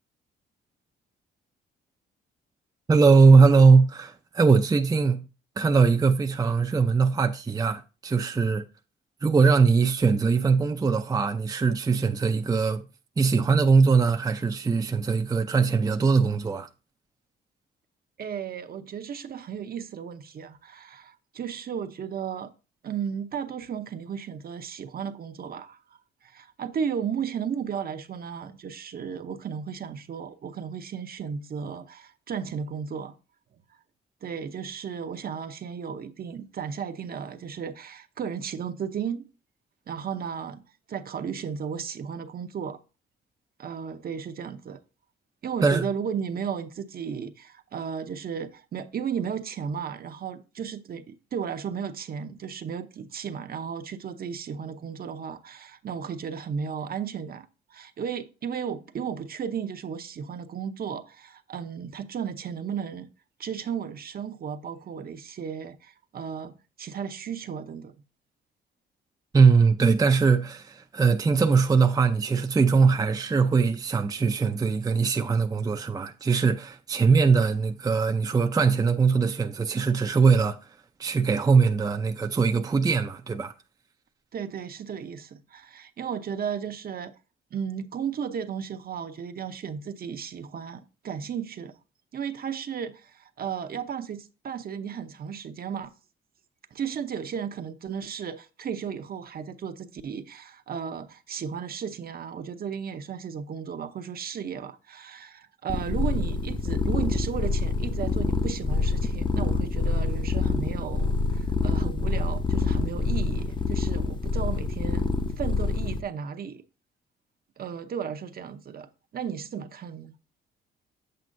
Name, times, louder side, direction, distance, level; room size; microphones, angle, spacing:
voice 1, 2.9-5.2 5.6-8.6 9.2-12.8 13.2-16.7 45.6-45.8 69.3-80.6 81.0-83.5, right 4 dB, 20° right, 0.5 m, -21 dB
voice 2, 18.2-22.5 22.8-25.8 26.2-33.2 34.2-39.3 39.9-40.6 40.9-42.8 43.6-44.8 45.4-63.1 63.4-67.9 84.3-87.1 87.5-91.8 92.1-95.9 96.7-115.1 115.4-116.6 117.6-120.1, right 7 dB, 50° right, 0.8 m, -34 dB
sound 1, 105.7-116.0, left 3 dB, 25° left, 0.7 m, -26 dB
8.1 x 7.7 x 2.6 m
cardioid pair, 90°, 20 cm